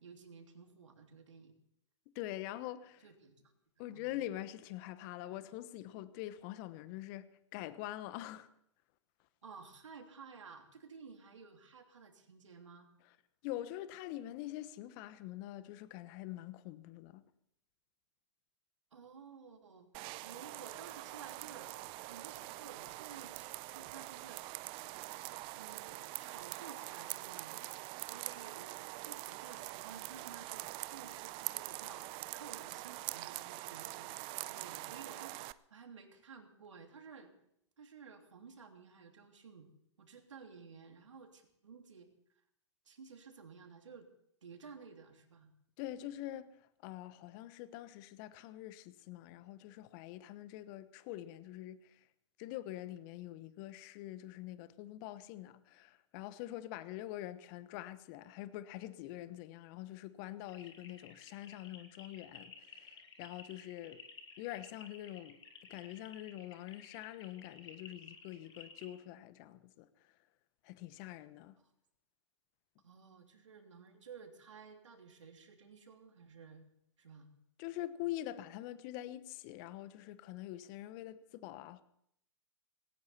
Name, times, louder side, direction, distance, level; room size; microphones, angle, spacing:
voice 1, 0.0-1.5 3.0-3.3 3.9-4.1 9.4-12.9 18.9-21.8 22.0-24.4 25.5-27.6 28.0-32.1 32.3-34.2 34.5-37.3 37.8-39.7 40.0-42.1 42.8-44.1 44.4-45.5 72.8-76.6 77.0-77.3, right 5 dB, 80° right, 3.2 m, -54 dB
voice 2, 2.1-3.0 3.8-8.5 13.4-17.2 45.8-52.0 52.4-64.0 64.4-65.4 65.7-69.9 70.6-71.6 77.6-81.8, left 14 dB, 40° left, 1.1 m, -45 dB
sound 1, 19.9-35.5, right 20 dB, 35° right, 0.6 m, -44 dB
sound 2, 60.5-69.0, left 6 dB, 65° left, 3.6 m, -54 dB
18.5 x 17.5 x 4.3 m
hypercardioid pair, 115°, 16 cm